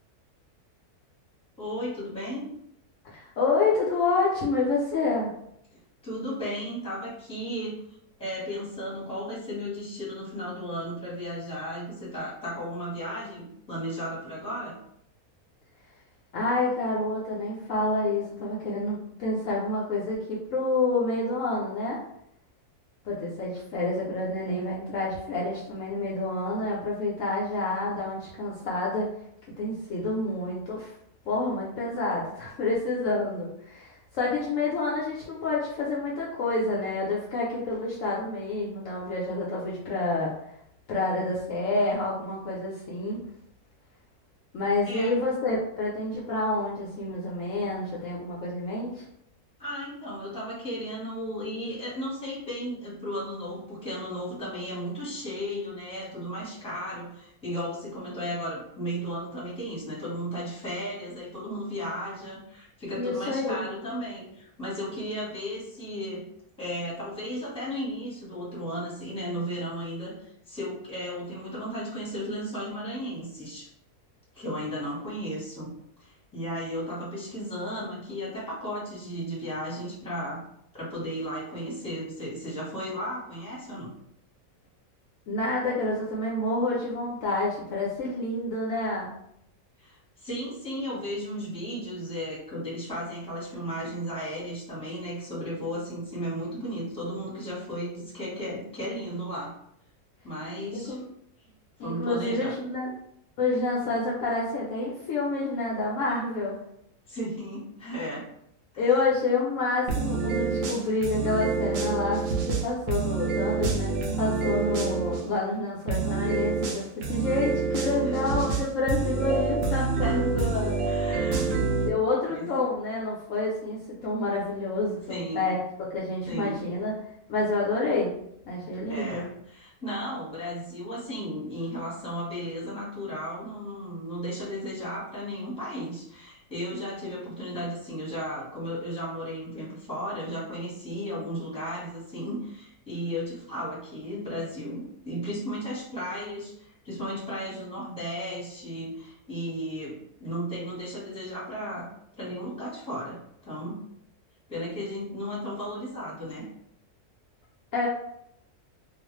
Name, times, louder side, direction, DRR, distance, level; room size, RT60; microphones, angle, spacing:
voice 1, 1.6-2.5 6.0-7.8 8.2-14.8 44.8-45.1 49.6-66.3 66.6-73.7 74.3-75.7 76.0-80.4 80.7-83.9 89.8-99.5 100.2-101.0 101.8-102.5 107.1-108.2 108.7-109.0 117.9-118.3 119.7-121.5 122.3-122.7 125.1-125.6 126.3-126.6 128.9-151.9 152.1-153.2 153.4-153.8 154.5-156.5, equal, 5° left, -7 dB, 0.9 m, -35 dB
voice 2, 3.1-5.3 16.3-22.0 23.0-29.1 29.5-30.9 31.3-40.3 40.9-43.2 44.5-49.0 62.9-63.6 85.3-89.1 100.7-101.0 101.8-102.9 103.4-106.6 108.8-120.7 121.8-125.6 125.9-127.0 127.3-128.1 128.5-129.2 157.7-157.9, left 2 dB, 65° left, -5 dB, 0.9 m, -28 dB
sound 1, 109.9-115.2 115.9-121.9, right 4 dB, 85° right, 0.5 m, -27 dB
2.4 x 2.4 x 3.0 m, 0.73 s
omnidirectional pair, 1.6 m